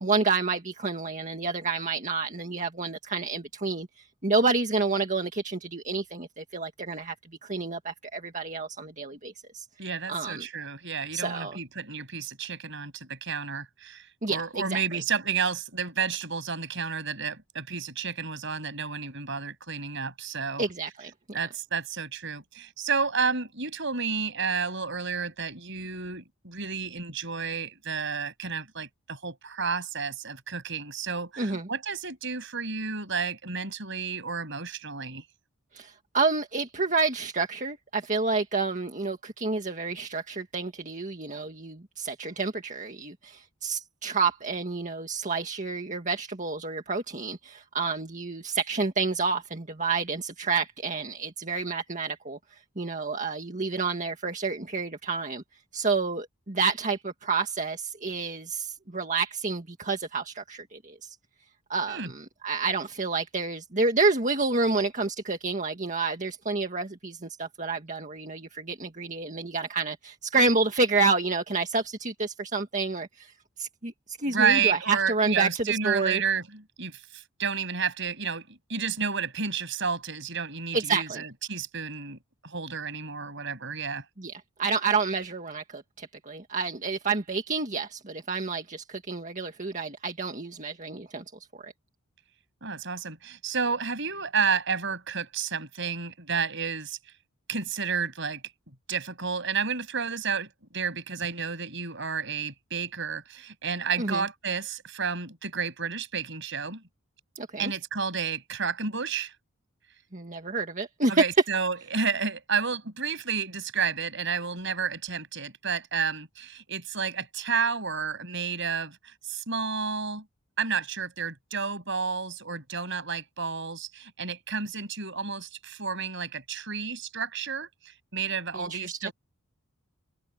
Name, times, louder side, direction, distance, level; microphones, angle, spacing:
voice 1, 0.0-3.9 4.2-7.1 7.4-9.7 10.1-10.4 11.1-11.6 14.2-14.8 20.6-21.4 31.4-31.7 35.7-52.4 52.8-55.4 55.7-61.2 61.7-73.3 73.6-76.2 80.7-81.2 84.2-84.3 84.6-91.2 91.6-91.7 104.0-104.2 107.4-107.7 110.1-111.2 128.5-129.1, right 4 dB, 35° right, 1.8 m, -29 dB
voice 2, 9.8-20.6 21.3-35.2 61.9-62.1 74.2-84.0 92.6-97.0 97.5-98.4 98.9-106.8 107.6-109.3 111.1-120.3 120.6-129.1, right 6 dB, 60° right, 7.3 m, -31 dB
head